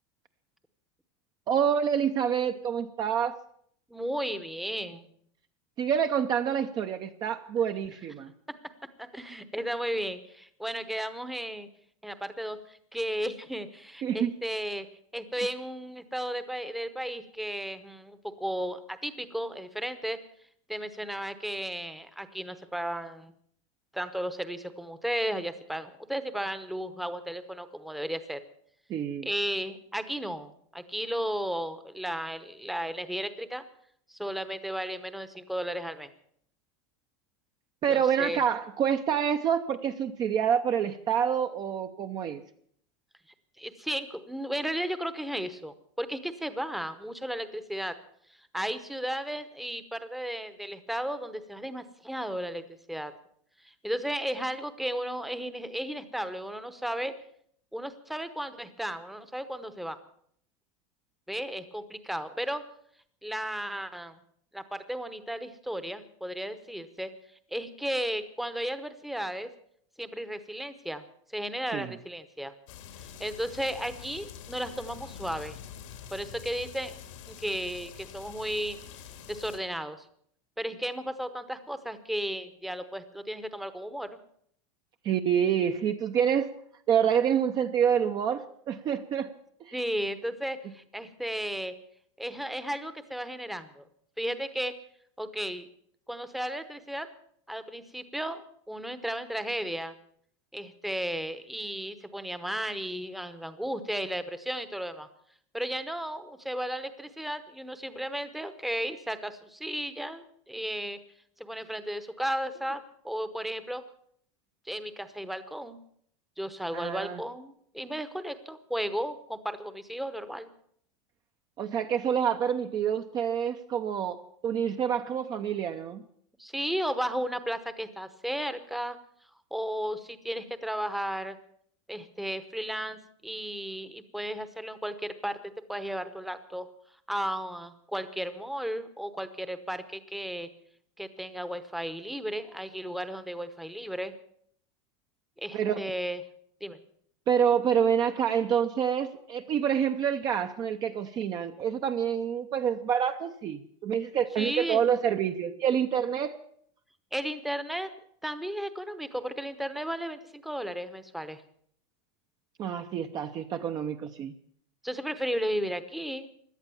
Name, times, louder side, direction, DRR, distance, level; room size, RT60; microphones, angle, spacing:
voice 1, 1.5-3.4 5.8-8.3 14.0-14.3 28.9-29.3 37.8-42.4 71.7-71.9 85.0-86.5 86.9-89.3 89.6-89.8 116.7-117.2 121.6-126.0 145.5-145.8 147.3-156.4 162.6-164.3, right 8 dB, 25° right, 7 dB, 0.6 m, -27 dB
voice 2, 3.9-5.1 9.0-11.7 12.0-14.9 15.1-20.2 20.7-23.3 23.9-28.4 29.2-33.6 34.1-36.1 37.9-38.4 43.6-47.9 48.5-53.1 53.6-57.1 57.7-60.0 61.3-62.6 63.2-64.2 64.5-67.1 67.5-69.5 70.0-71.0 71.3-72.5 73.2-75.6 76.1-77.0 77.3-78.8 79.3-80.1 80.6-84.1 89.7-91.7 92.2-93.8 94.2-94.7 95.2-95.7 96.1-97.1 97.5-99.9 100.5-105.1 105.5-111.0 111.4-113.8 114.7-115.8 116.4-120.5 126.4-129.0 129.5-131.4 131.9-135.4 135.7-136.7 137.1-140.5 141.0-144.1 145.4-146.2 146.6-146.8 154.4-154.8 157.1-157.9 158.2-161.4 164.8-166.3, equal, ahead, 11 dB, 0.8 m, -34 dB
sound 1, 72.7-79.6, left 9 dB, 85° left, 2.5 m, -46 dB
17.5 x 11.5 x 7.0 m, 0.65 s
supercardioid pair, 160°, 16 cm